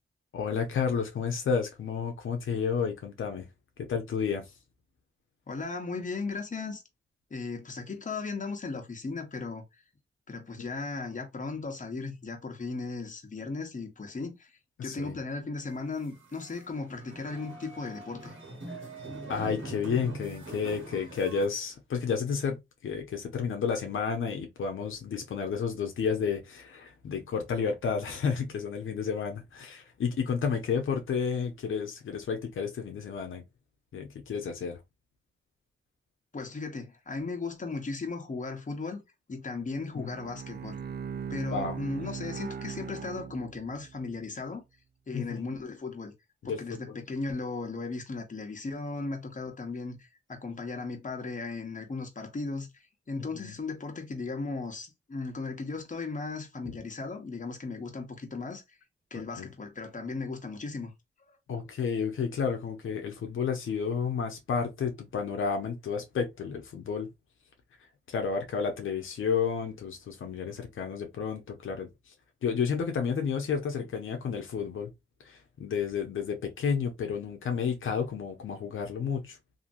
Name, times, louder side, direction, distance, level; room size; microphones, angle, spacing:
voice 1, 0.3-3.4 3.8-4.5 14.8-15.2 18.7-18.8 19.3-33.4 33.9-34.8 39.9-40.1 41.5-41.8 45.1-45.4 46.4-47.0 53.2-53.5 56.6-56.8 59.1-59.5 61.5-67.1 68.1-72.1 72.4-74.9 75.2-79.4, left 6 dB, 80° left, 0.7 m, -31 dB
voice 2, 5.5-6.8 7.3-9.6 10.3-14.5 14.8-18.4 36.3-39.0 39.3-40.8 41.3-44.6 45.1-46.1 46.4-52.7 53.1-58.8 59.1-60.9, left 3 dB, 40° left, 1.0 m, -36 dB
sound 1, 15.7-21.5, right 2 dB, 75° right, 1.4 m, -43 dB
Bowed string instrument, 39.9-44.0, right 7 dB, 55° right, 0.4 m, -39 dB
2.8 x 2.7 x 2.4 m
cardioid pair, 65°, 20 cm